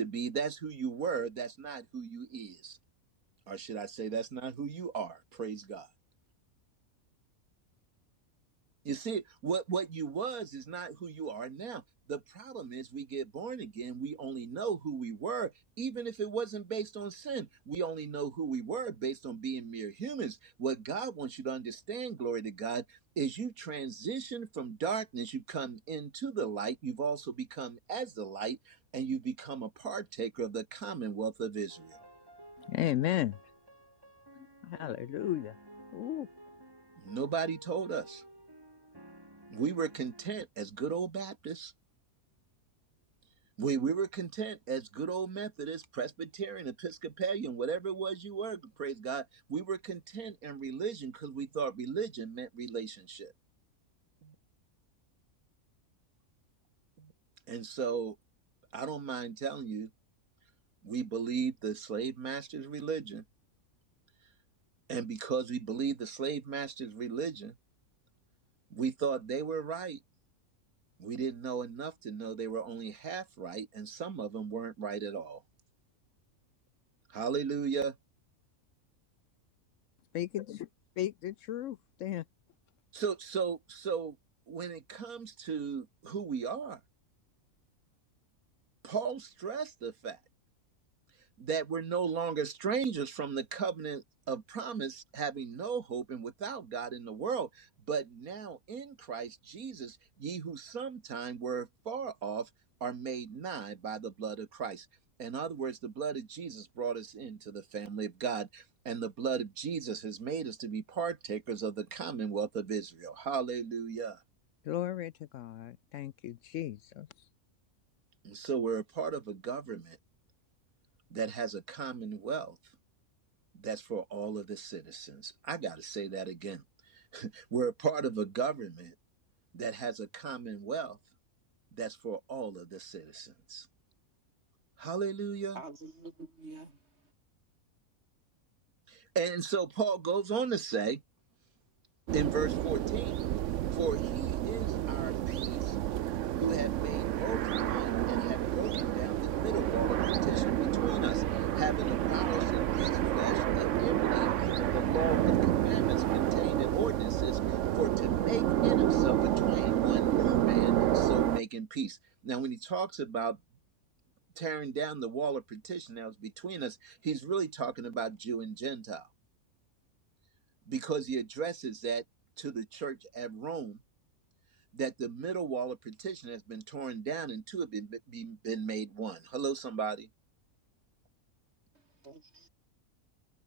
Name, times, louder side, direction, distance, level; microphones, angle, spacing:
voice 1, 0.0-2.8 3.5-5.9 8.9-11.8 12.1-32.0 37.0-38.2 39.5-41.7 43.6-53.3 54.2-54.4 57.0-57.1 57.5-58.2 58.7-59.9 60.8-63.2 64.9-67.5 68.7-70.0 71.0-75.4 77.1-78.0 82.9-84.2 84.5-86.8 88.8-90.2 91.4-102.5 102.8-104.9 105.2-114.2 118.2-120.0 121.1-122.6 123.5-126.6 126.9-128.9 129.5-131.0 131.7-133.7 134.8-135.6 138.9-141.0 142.1-143.2 143.7-145.8 146.4-162.0 162.2-163.4 164.4-169.1 170.7-172.0 172.4-173.8 174.7-180.1, right 6 dB, 85° right, 2.2 m, -36 dB
sound 1, 31.7-40.3, right 1 dB, 15° right, 3.5 m, -53 dB
voice 2, 32.7-33.4 34.6-35.5 35.9-36.3 80.1-80.6 81.0-82.2 114.7-117.1, left 12 dB, 70° left, 0.9 m, -34 dB
voice 3, 135.5-136.8 181.7-182.5, right 3 dB, 50° right, 3.7 m, -48 dB
sound 2, 142.1-161.4, right 13 dB, 65° right, 0.9 m, -29 dB
omnidirectional pair, 1.5 m